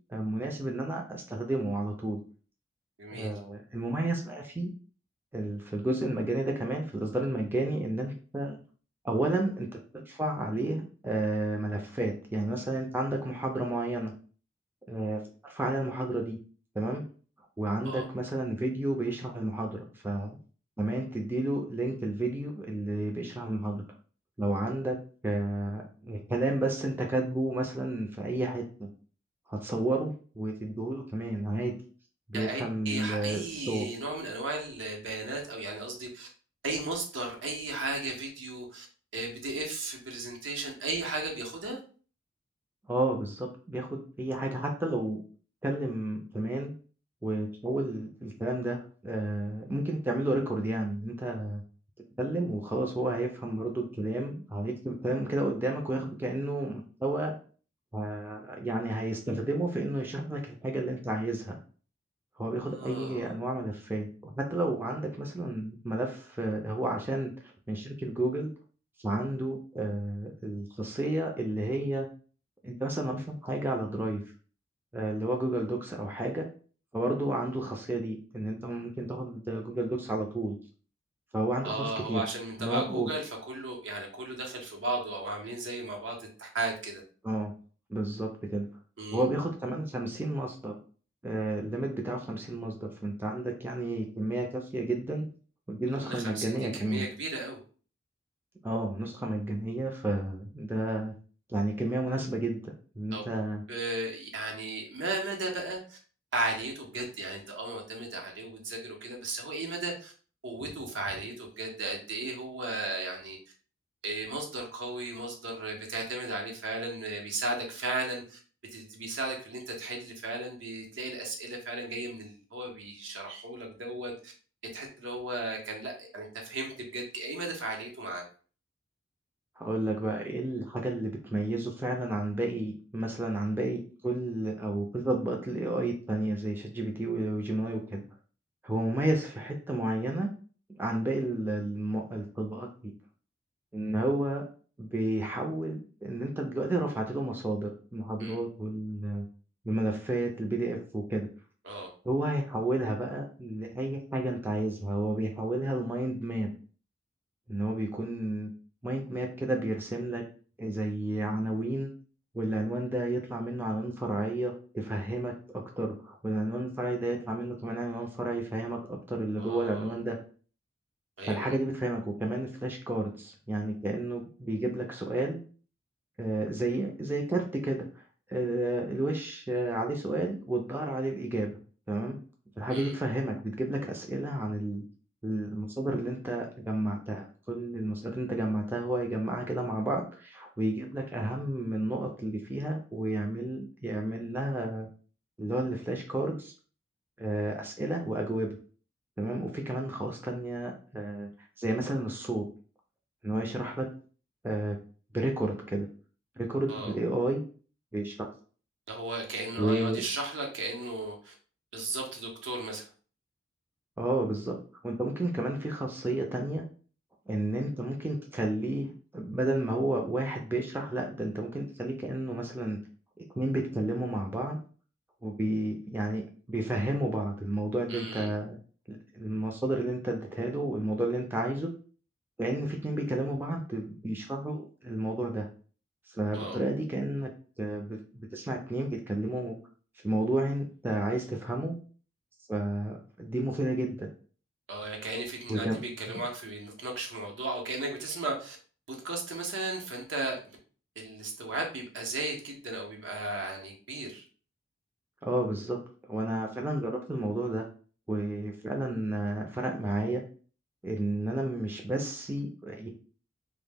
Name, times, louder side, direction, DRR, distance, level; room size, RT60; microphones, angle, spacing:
voice 1, 0.1-2.2 3.1-4.7 5.3-8.6 9.0-14.1 14.9-16.4 16.8-17.1 17.6-20.4 20.8-23.8 24.4-25.0 25.2-28.9 29.5-31.7 32.3-33.9 42.9-45.2 45.6-46.7 47.2-51.6 52.2-57.4 57.9-61.6 62.4-68.5 69.0-72.1 72.6-74.2 74.9-76.5 76.9-80.6 81.3-82.2 82.6-83.1 87.2-87.5 87.9-88.7 89.1-90.8 91.2-95.3 95.7-97.0 98.6-101.1 101.5-103.6 129.6-138.0 138.6-140.3 140.8-142.9 143.7-144.4 144.8-149.3 149.6-151.3 152.1-156.5 157.5-158.5 158.8-160.2 160.6-161.9 162.3-170.2 171.2-175.4 176.2-178.0 178.3-181.6 181.9-182.2 182.6-184.8 185.2-194.9 195.4-196.5 197.2-198.5 199.2-201.3 201.6-202.5 203.2-203.9 204.4-204.8 205.1-205.9 206.4-207.4 207.9-208.3 209.6-210.0 214.0-214.6 214.8-216.6 217.3-222.8 223.2-224.6 225.2-226.2 226.5-228.6 228.9-231.7 232.4-235.5 236.1-237.3 237.6-239.6 240.0-241.8 242.5-244.1 245.5-245.8 246.1-246.2 255.2-255.8 256.1-257.7 258.1-260.2 260.8-262.9, right 1 dB, 10° right, 1 dB, 0.3 m, -31 dB
voice 2, 3.0-3.3 17.8-18.1 32.3-36.3 36.6-38.9 39.1-41.8 62.7-63.3 81.6-87.0 89.0-89.3 96.0-97.6 103.1-103.3 103.7-106.0 106.3-110.1 110.4-113.4 114.0-118.4 118.7-124.3 124.7-128.2 148.2-148.4 151.6-151.9 169.4-170.0 171.2-171.5 182.7-182.9 206.7-206.9 208.9-211.3 211.7-212.9 227.9-228.3 236.3-236.6 244.7-248.6 248.9-250.4 251.0-254.2, right 2 dB, 80° right, 1 dB, 0.7 m, -35 dB
2.1 x 2.0 x 3.3 m, 0.40 s
head